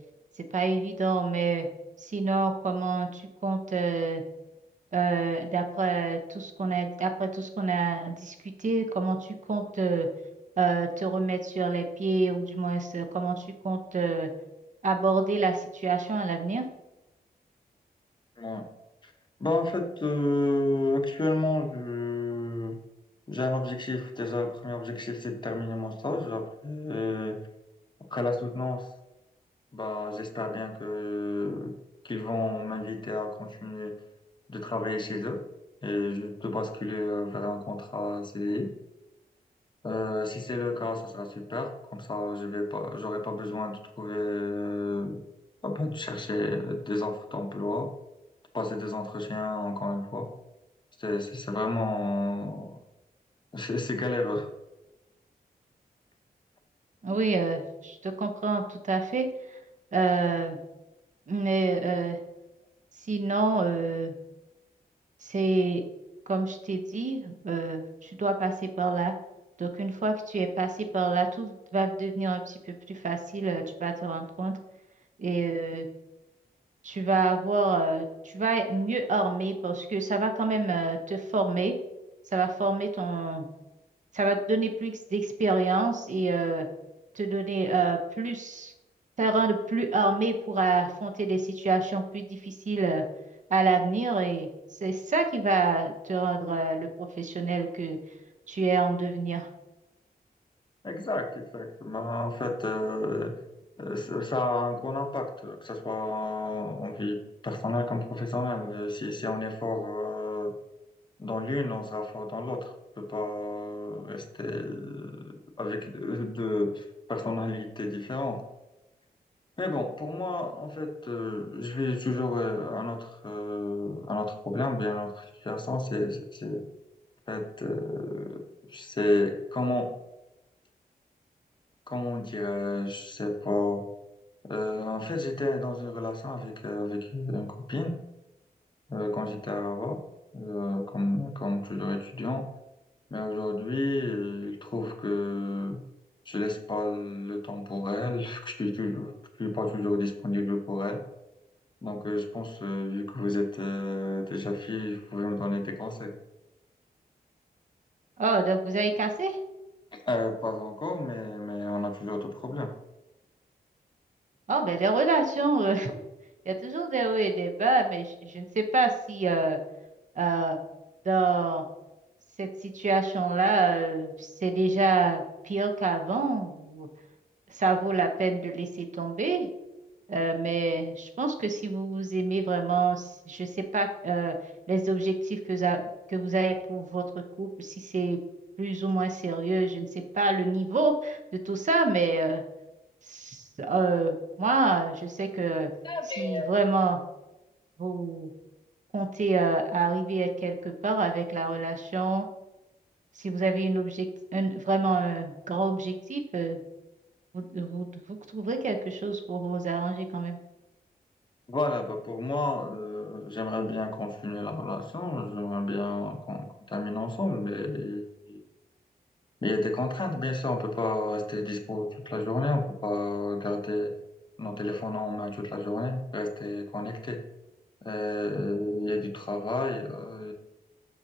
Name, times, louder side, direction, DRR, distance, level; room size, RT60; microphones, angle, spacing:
voice 1, 0.5-1.7 2.0-4.2 4.9-10.1 10.6-14.3 14.8-16.7 57.0-59.3 59.9-60.6 61.3-62.2 63.1-64.1 65.2-65.8 66.3-69.1 69.6-74.5 75.2-75.9 76.8-81.7 82.3-83.4 84.1-86.7 87.1-88.7 89.2-93.0 93.5-94.5 94.8-96.9 97.2-98.0 98.5-99.5 158.2-159.4 164.5-166.0 166.5-169.6 170.2-170.6 171.0-171.6 172.4-176.9 177.5-179.5 180.1-184.3 184.7-185.8 186.1-187.0 187.4-188.2 188.6-191.2 191.4-192.4 193.1-195.7 196.2-197.0 197.8-198.3 198.9-202.3 203.2-204.1 204.3-206.6 207.3-210.4, right 3 dB, 50° right, 6 dB, 0.8 m, -27 dB
voice 2, 19.4-22.8 23.3-27.4 28.1-28.9 29.7-31.7 32.0-34.0 34.5-35.4 35.8-38.7 39.8-45.2 45.6-47.9 48.5-50.3 51.0-52.8 53.5-54.5 100.8-103.3 103.8-110.5 111.2-118.4 119.6-126.6 127.3-128.4 128.7-129.9 131.9-133.8 134.4-138.0 138.9-140.0 140.3-142.5 143.1-145.8 146.3-149.1 149.4-151.0 151.8-156.1 159.9-162.7 195.8-196.5 211.5-218.4 219.4-223.9 224.4-227.2 227.8-230.3, left 2 dB, 30° left, 4 dB, 0.7 m, -31 dB
7.1 x 6.2 x 2.7 m, 0.98 s
wide cardioid pair, 155°, 16 cm